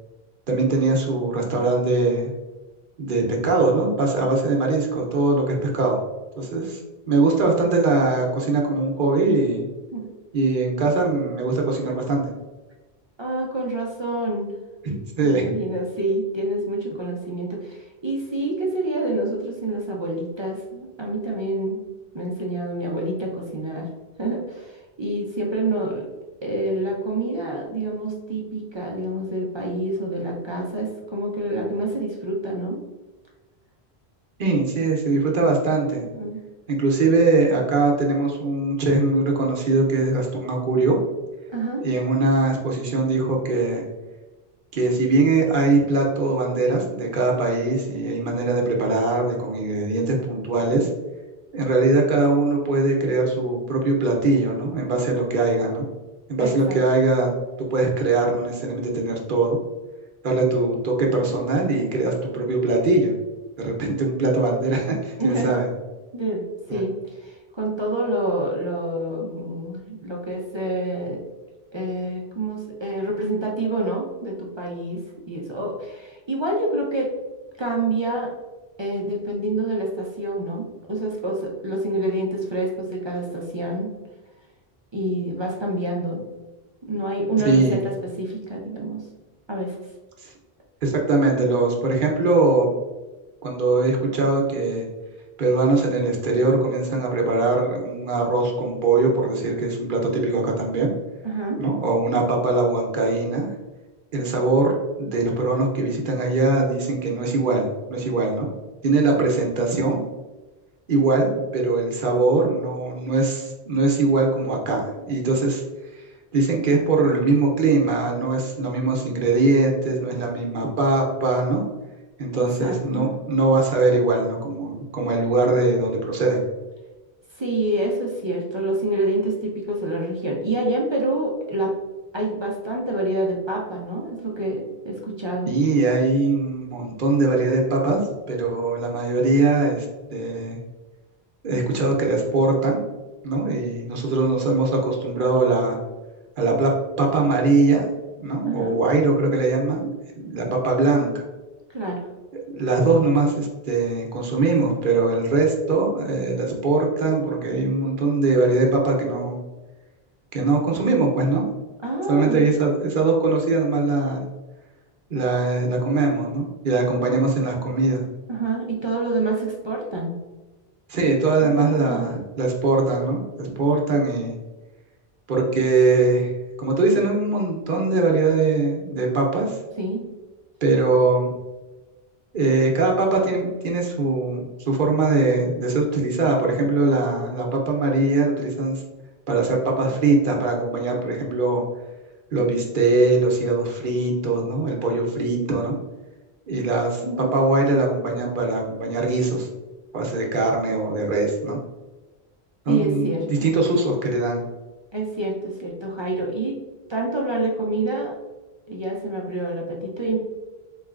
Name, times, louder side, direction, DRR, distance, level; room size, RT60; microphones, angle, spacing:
voice 1, 0.5-2.3 3.0-6.0 6.4-6.8 7.1-9.7 10.3-12.3 14.8-15.5 34.4-36.0 36.7-41.0 41.8-43.8 44.7-50.9 51.5-55.9 56.3-57.3 57.7-59.6 60.2-63.1 63.6-65.7 66.7-66.8 87.4-87.7 90.2-90.3 90.8-92.8 93.4-94.8 95.4-100.9 101.6-103.5 104.1-108.5 108.8-110.0 110.9-115.6 115.9-116.0 116.3-121.6 122.2-126.4 135.5-138.0 138.3-139.9 140.1-140.6 141.4-142.8 143.2-145.8 146.4-146.7 147.0-147.8 148.2-151.1 152.5-159.4 160.3-161.4 162.1-164.2 165.1-168.0 170.9-174.4 175.3-176.3 176.6-179.6 180.6-181.3 182.3-188.8 189.3-191.6 192.3-195.7 196.5-197.0 197.3-199.5 199.9-201.6 202.7-204.4, right 3 dB, 55° right, 0 dB, 0.9 m, -21 dB
voice 2, 13.2-14.5 15.2-21.8 22.1-23.9 24.2-26.1 26.4-32.8 36.1-36.4 41.5-41.9 56.4-56.8 65.2-65.6 66.1-66.4 66.7-66.9 67.2-71.2 71.7-75.0 75.3-77.1 77.6-78.3 78.8-83.9 84.9-86.2 86.8-87.9 88.2-89.0 89.5-89.8 101.2-101.6 122.3-123.1 127.3-131.7 132.1-135.5 148.4-148.8 151.7-152.1 161.8-162.5 168.3-170.1 171.4-172.1 173.6-174.0 179.8-180.0 197.0-197.3 202.7-203.5 204.9-206.6 206.9-208.1 208.7-210.2, right 2 dB, 35° right, -2 dB, 0.5 m, -27 dB
4.1 x 3.1 x 2.4 m, 1.2 s
omnidirectional pair, 1.1 m